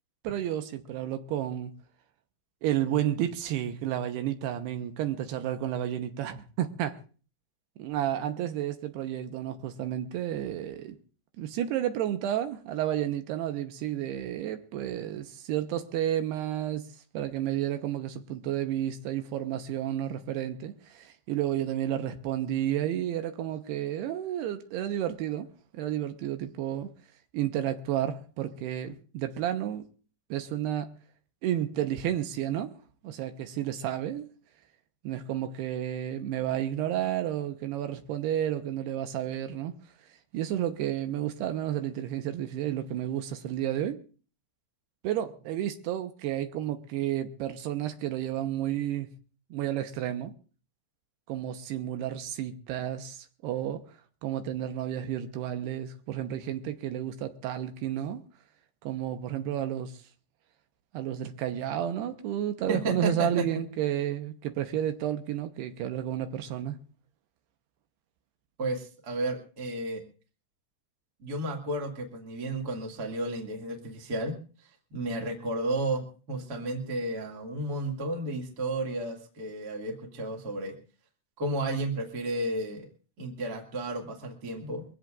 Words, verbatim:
Pero yo siempre hablo con el buen Dipsy, la ballenita. Me encanta charlar con la ballenita. Ah, Antes de este proyecto, ¿no? Justamente, eh, siempre le preguntaba a la ballenita, ¿no? Dipsy, de, eh, pues, ciertos temas para que me diera como que su punto de vista, información, ¿no? Referente. Y luego yo también le respondía y era como que, ah, era, era divertido, era divertido, tipo, interactuar, porque de plano es una inteligencia, ¿no? O sea, que sí le sabe. No es como que me va a ignorar o que no va a responder o que no le va a saber, ¿no? Y eso es lo que me gusta, al menos de la inteligencia artificial y lo que me gusta hasta el día de hoy. Pero he visto que hay como que personas que lo llevan muy, muy al extremo, como simular citas o como tener novias virtuales. Por ejemplo, hay gente que le gusta Talky, ¿no? Como por ejemplo a los a los del Callao, ¿no? Tú tal vez conoces a alguien que, que prefiere Tolkien, ¿no? Que, que hablar con una persona. Pues, a ver, eh, yo me acuerdo que pues ni bien cuando salió la inteligencia artificial, me recordó justamente a un montón de historias que había escuchado sobre cómo alguien prefiere interactuar o pasar tiempo.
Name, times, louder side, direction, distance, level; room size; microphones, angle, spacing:
voice 1, 0.2-1.7 2.6-7.0 7.8-11.0 11.4-16.9 17.1-25.5 25.7-26.9 27.3-29.9 30.3-31.0 31.4-32.7 33.0-34.3 35.0-39.7 40.3-44.0 45.0-49.1 49.5-50.3 51.3-53.8 54.2-58.2 58.8-60.0 60.9-66.8, right 11 dB, 80° right, 3.0 m, -31 dB
voice 2, 62.7-63.6 68.6-70.0 71.2-80.7 81.4-82.9 83.2-84.8, right 1 dB, 30° right, 2.0 m, -33 dB
23.5 x 16.0 x 2.5 m
omnidirectional pair, 4.8 m